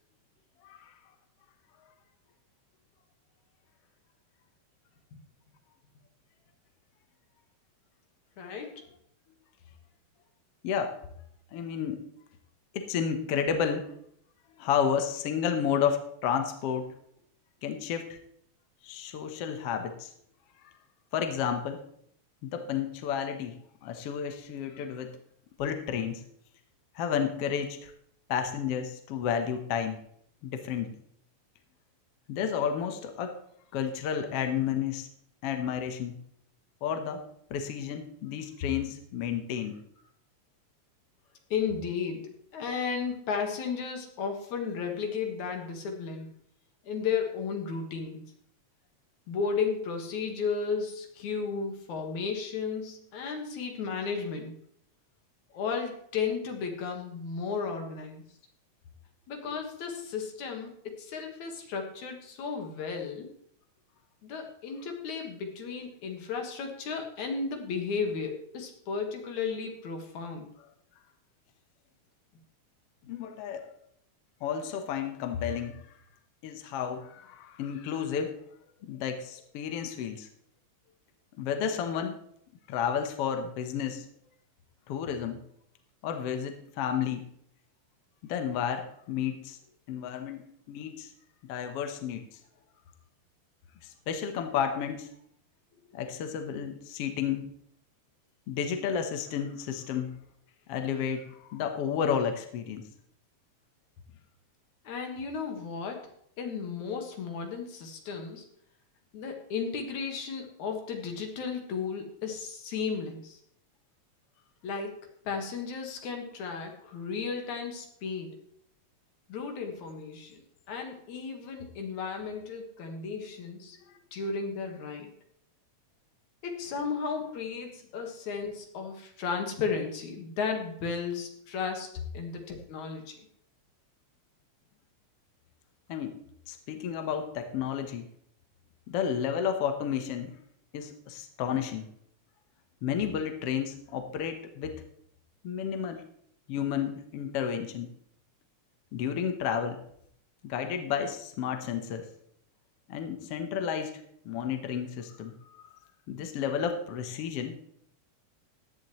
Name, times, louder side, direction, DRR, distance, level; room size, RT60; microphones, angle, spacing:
voice 1, 0.6-0.9 10.6-11.0 11.5-12.0 12.7-13.9 14.6-16.9 17.6-18.2 18.8-20.1 20.6-20.7 21.1-21.8 22.4-25.2 25.6-26.2 27.0-27.9 28.3-30.0 30.4-31.0 32.3-33.4 33.7-35.1 35.4-36.2 36.8-37.3 37.5-39.7 73.1-73.7 74.4-75.8 76.4-78.4 78.8-80.3 81.4-82.2 82.7-84.1 84.9-85.4 86.0-87.3 88.2-89.6 89.9-91.1 91.5-92.4 93.8-95.1 95.9-97.4 98.5-100.2 100.7-102.9 135.9-136.2 136.5-138.1 138.9-140.4 140.7-141.9 142.8-144.8 145.4-146.0 146.5-147.9 148.9-149.8 150.4-152.1 152.9-155.8 156.1-157.6, left 8 dB, 60° left, 6 dB, 1.8 m, -31 dB
voice 2, 8.4-8.8 41.5-46.3 46.8-48.2 49.3-54.5 55.5-58.2 59.3-63.3 64.2-70.5 104.8-106.1 106.4-108.4 109.1-113.4 114.6-118.4 119.3-120.4 120.7-123.8 124.1-125.1 126.4-133.3, left 5 dB, 80° left, 3 dB, 3.0 m, -34 dB
15.5 x 10.5 x 3.1 m, 0.68 s
omnidirectional pair, 3.3 m